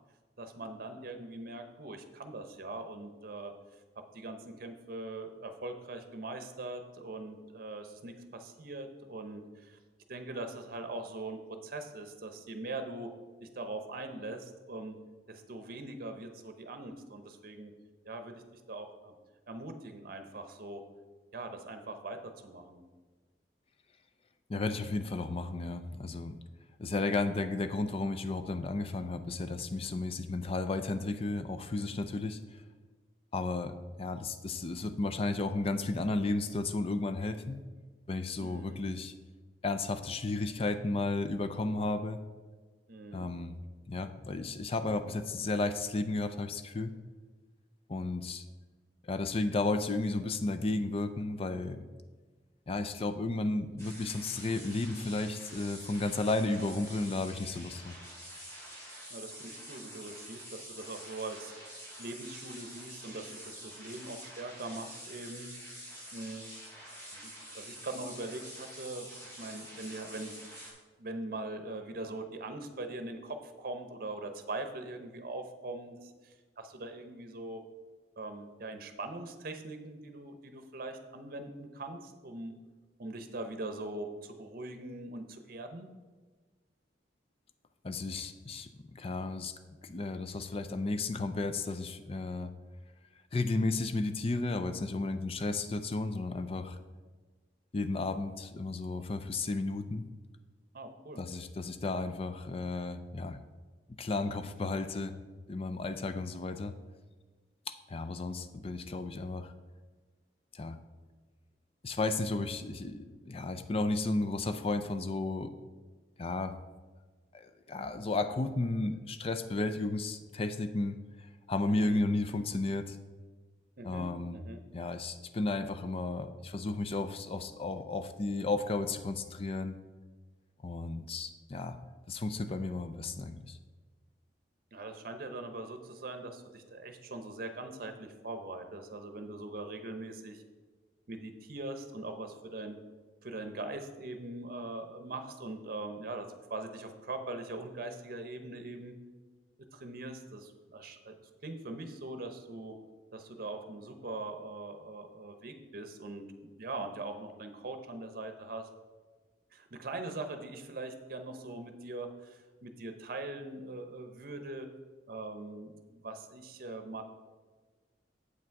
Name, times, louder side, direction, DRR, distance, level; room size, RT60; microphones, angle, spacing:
voice 1, 0.4-3.5 4.1-9.8 10.1-13.1 13.4-15.0 15.3-17.7 18.0-19.1 19.5-20.8 21.3-22.9 38.4-38.8 42.9-43.3 59.1-65.5 66.1-66.5 67.1-69.1 69.4-70.3 71.0-77.6 78.2-82.5 83.0-85.9 100.7-101.2 121.7-122.0 123.8-124.1 124.3-124.6 134.7-140.4 141.1-142.8 143.2-148.9 149.7-152.8 153.1-156.2 156.6-158.7 159.5-164.7 165.1-167.0, right 2 dB, 55° right, 7 dB, 0.8 m, -42 dB
voice 2, 24.5-26.4 26.8-32.4 33.3-37.6 38.1-39.1 39.6-42.2 43.1-43.5 43.9-46.9 47.9-48.4 49.0-51.8 52.7-58.0 87.8-88.7 88.9-89.5 89.8-92.5 93.3-96.8 97.7-100.0 101.2-103.4 104.0-105.1 105.5-106.7 107.7-109.5 110.5-110.8 111.8-115.5 116.2-116.5 117.3-121.0 121.5-123.0 123.8-124.4 124.7-129.8 130.6-131.8 132.1-133.6, left 2 dB, 35° left, 9 dB, 0.5 m, -33 dB
sound 1, 53.8-70.7, equal, 20° left, 2.7 m, -47 dB
7.9 x 6.1 x 4.6 m, 1.4 s
head